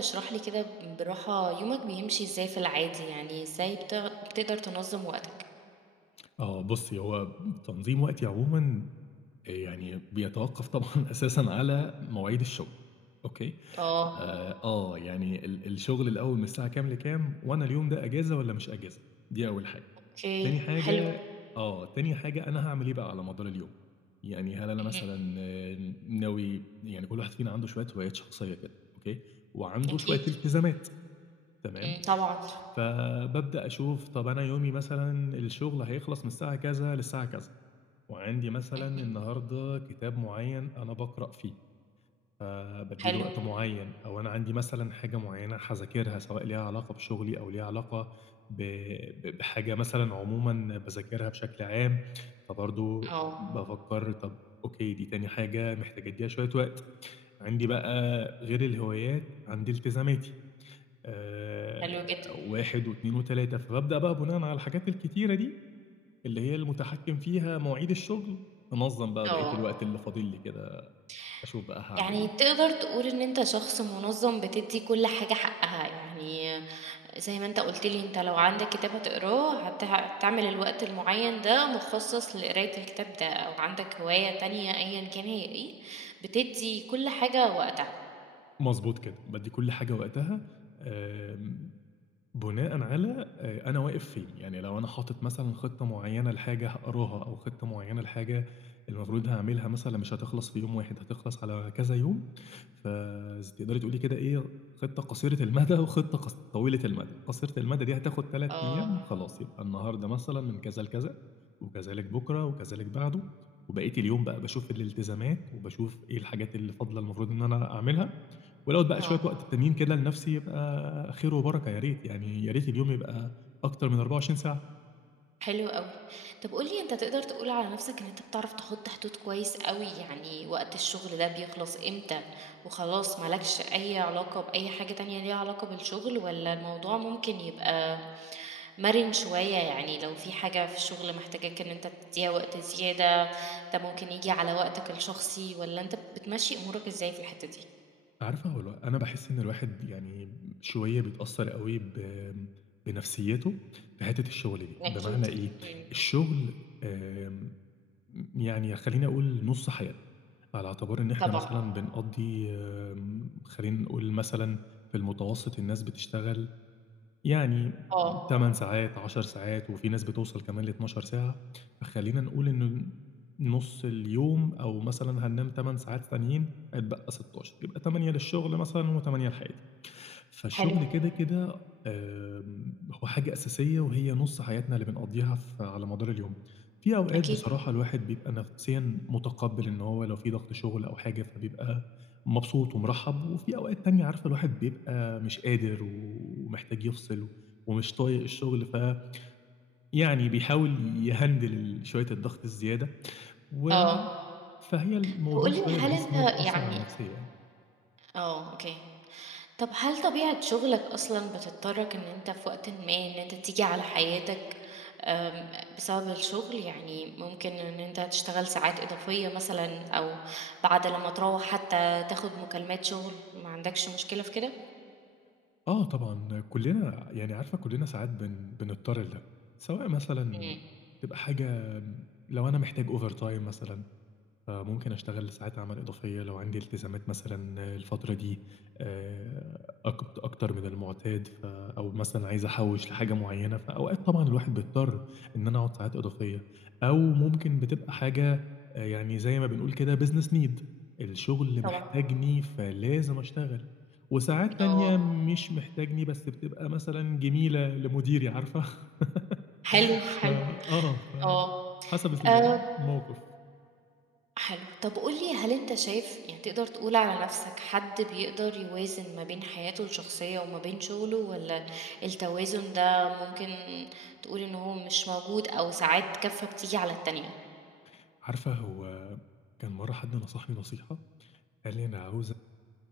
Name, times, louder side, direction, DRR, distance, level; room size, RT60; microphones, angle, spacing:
voice 1, 0.0-5.2 13.8-14.1 20.2-21.0 24.8-25.0 30.1-30.2 31.8-32.6 38.8-39.1 43.0-43.3 53.0-53.3 61.8-62.2 69.2-69.6 71.1-71.5 72.0-87.9 108.5-108.9 119.0-119.2 125.4-141.8 142.1-145.9 146.2-147.6 154.8-155.2 155.6-155.9 161.2-161.5 167.9-168.2 180.5-180.8 187.2-187.4 203.7-204.0 205.3-206.8 208.1-208.8 209.1-224.5 230.3-230.6 251.6-251.8 254.6-254.9 259.6-260.9 261.2-261.6 261.8-262.0 262.2-262.6 264.4-277.3, right 6 dB, 40° right, 7 dB, 1.9 m, -31 dB
voice 2, 6.4-8.9 9.4-12.7 13.2-19.0 19.3-19.8 20.4-21.2 21.6-23.7 24.2-28.6 29.0-29.2 29.5-30.8 31.6-32.2 32.8-37.5 38.1-41.5 42.4-53.1 53.4-54.4 54.6-56.7 57.0-60.3 60.6-60.8 61.0-65.5 66.2-68.4 68.7-70.9 71.4-72.3 88.6-90.4 90.8-91.8 92.3-104.5 104.8-111.1 111.6-113.2 113.7-118.1 118.4-123.3 123.6-124.6 148.2-152.5 152.9-156.5 156.8-157.5 158.1-159.9 160.5-164.6 164.9-166.5 167.2-167.8 168.0-172.9 173.4-179.5 179.8-181.6 181.8-191.8 192.3-197.3 197.7-199.3 199.9-204.1 204.6-207.3 225.7-229.2 229.6-230.6 231.0-233.8 234.5-239.6 239.8-248.4 248.7-250.6 251.0-253.7 254.1-259.4 259.7-261.4 261.9-263.2 277.9-279.2 279.6-281.3 281.6-282.3, left 7 dB, 35° left, 14 dB, 0.7 m, -32 dB
28.0 x 18.5 x 8.8 m, 2.4 s
cardioid pair, 110°, 17 cm